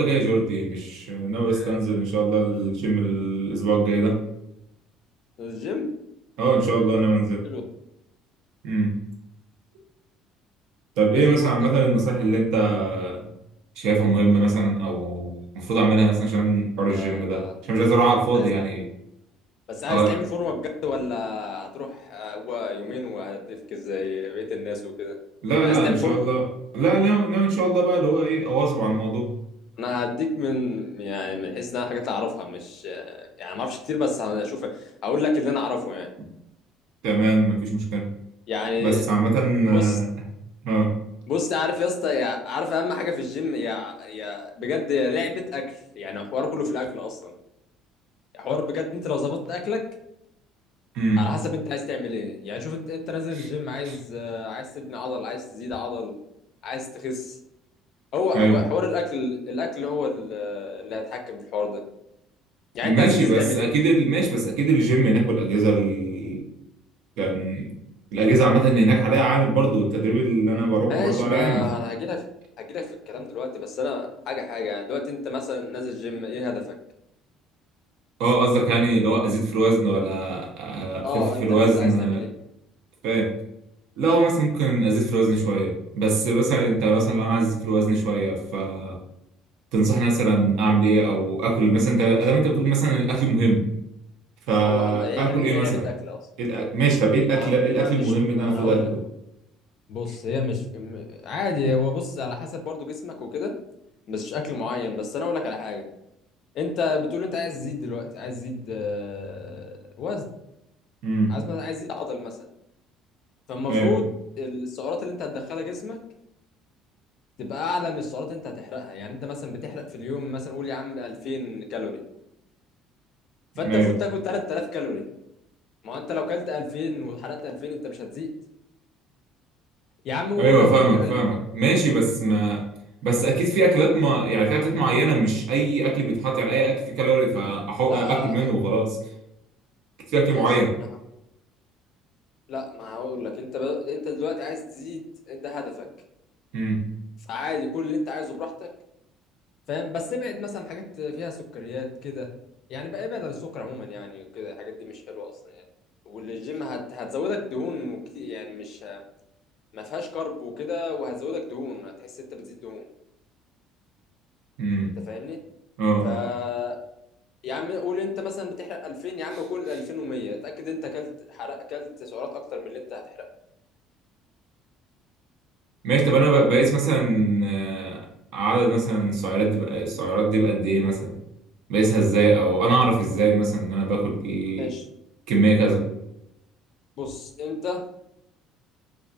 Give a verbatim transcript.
جاي جوردي مش ناوي بس انزل ان شاء الله الجيم الاسبوع الجاي ده. الجيم. اه ان شاء الله انا انزل. حلو. امم طب ايه مثلا عامة النصائح اللي انت شايفها مهمة مثلا او المفروض اعملها مثلا عشان حوار الجيم ده، آه، عشان مش عايز اروح على الفاضي عايز يعني. بس عايز تعمل اه فورمه بجد، ولا هتروح هو يومين وهتفكس زي بقيه الناس وكده؟ لا عايز لا ان تعمل شاء فورمه. الله، لا ناوي ناوي ان شاء الله بقى اللي هو ايه اواظب على الموضوع. انا هديك من يعني من حيث انها حاجات اعرفها، مش يعني ما اعرفش كتير، بس هشوف هقول لك اللي انا اعرفه يعني. تمام مفيش مشكلة. بس يعني عامة بص اه آه. بص عارف يا اسطى، يا- عارف اهم حاجه في الجيم يا يا بجد يا لعبه اكل، يعني الحوار كله في الاكل اصلا. حوار بجد، انت لو ظبطت اكلك على امم حسب انت عايز تعمل ايه. يعني شوف انت انت نازل الجيم، عايز آه، عايز تبني عضل، عايز تزيد عضل، عايز تخس. هو هو ايوه حوار الاكل، الاكل هو ال- اللي هيتحكم في الحوار ده. يعني انت ماشي، هتخس بس تعمل اكيد ايه؟ ال- ماشي بس اكيد الجيم هناك والاجهزة ال... كان الاجهزة عامة هناك عليها عامل برضه، التدريب اللي انا بروحه برضه ماشي، عليه ما عامل. انا هجيلك هجيلك في الكلام دلوقتي، بس انا حاجه حاجه يعني دلوقتي انت مثلا نازل جيم، ايه هدفك؟ اه قصدك يعني لو ازيد في الوزن ولا اخف اه في انت نازل الوزن؟ عايز تعمل ايه؟ فاهم. لا هو مثلا ممكن ازيد في الوزن شويه، بس مثلا انت مثلا لو انا عايز ازيد في الوزن شويه فتنصحني مثلا اعمل ايه او اكل مثلا؟ انت ادام انت بتقول مثلا الاكل مهم ما هو ما هي فاكل ايه هي لعبه مثلا؟ اكل اصلا. إيه الأ- ماشي، طب ايه ما الاكل ايه هي الاكل مش المهم اللي انا ما انا المفروض هقول لك. اكله؟ بص هي مش م- عادي، هو بص على حسب برضو جسمك وكده، بس مش اكل معين. بس انا اقول لك على حاجه، انت بتقول انت عايز تزيد دلوقتي، عايز تزيد آه، وزن، عايز مثلا امم عايز تزيد عضل مثلا. ايوه فالمفروض السعرات اللي انت هتدخلها جسمك تبقى اعلى من السعرات اللي انت هتحرقها. يعني انت مثلا بتحرق في اليوم مثلا، قول يا عم ألفين كالوري، فانت المفروض ايوه تاكل تلات آلاف كالوري. ما هو انت لو كلت ألفين وحرقت ألفين انت مش هتزيد. يا عم قول ايوه فاهمك ال- فاهمك ماشي، بس ما بس اكيد في اكلات ما يعني في اكلات معينه، مش اي اكل بيتحط يعني اي اكل فيه كالوري فاكل منه لا وخلاص. في اكل ماشي معين. انا لا ما هقول لك، انت ب... انت دلوقتي عايز تزيد، انت هدفك، امم فعادي كل اللي انت عايزه براحتك، فاهم؟ بس ابعد مثلا حاجات فيها سكريات كده، يعني بقى ابعد عن السكر عموما يعني وكده، الحاجات دي مش حلوه اصلا يعني. والجيم هت... هتزودك دهون وكتير، يعني مش ما فيهاش كارب وكده، وهتزودك دهون، هتحس انت بتزيد دهون. انت امم فاهمني؟ ف اه يا عم قول انت مثلا بتحرق ألفين، يا عم كل ألفين ومية، اتاكد انت اكلت حرق اكلت سعرات اكتر من اللي انت هتحرقها. ماشي، طب انا ب- بقيس مثلا آه، عدد مثلا السعرات دي بقى السعرات دي بقد ايه مثلا؟ بقيسها ازاي او انا اعرف ازاي مثلا ان انا باكل ايه ماشي، كميه كذا؟ بص انت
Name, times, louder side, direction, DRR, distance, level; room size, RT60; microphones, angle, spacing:
voice 1, 0.0-4.2 6.4-7.4 8.6-8.9 11.0-13.2 13.8-18.8 19.9-20.1 25.4-26.4 26.7-29.3 37.0-38.1 38.8-40.1 40.6-40.9 50.9-51.2 53.4-53.5 53.8-53.9 58.3-58.6 62.8-66.4 67.2-67.7 68.1-71.6 78.2-82.2 83.0-83.3 84.0-89.0 89.7-93.7 94.5-95.9 96.4-99.0 101.6-101.8 111.0-111.3 113.7-113.9 123.6-123.9 130.4-132.6 133.0-139.0 140.1-140.7 146.5-146.8 164.6-164.9 165.8-166.2 175.8-178.0 178.3-181.1 181.7-184.7 185.3-185.8, right 3 dB, 75° right, 1 dB, 0.6 m, -21 dB
voice 2, 5.4-5.9 7.4-7.6 11.1-11.7 16.9-17.5 18.3-18.5 19.7-25.2 25.6-26.2 29.8-36.1 38.5-39.1 39.7-40.0 41.3-47.3 48.3-49.8 51.2-56.1 56.6-57.4 58.1-61.8 62.7-63.7 70.9-72.2 72.6-76.7 81.0-82.3 92.1-92.2 94.6-96.2 97.3-98.9 99.9-103.5 104.1-105.9 106.5-110.3 111.3-112.5 113.5-116.0 117.4-122.0 123.6-125.1 125.8-128.3 130.0-131.1 137.9-138.5 140.3-140.8 142.5-145.9 147.3-148.7 149.7-152.3 152.7-155.6 156.1-159.0 159.7-162.9 165.1-165.4 166.0-166.8 167.4-173.3 184.6-184.8 187.0-187.8, left 4 dB, 55° left, 5 dB, 0.4 m, -30 dB
2.3 x 2.2 x 2.5 m, 0.82 s
cardioid pair, 145°, 0 cm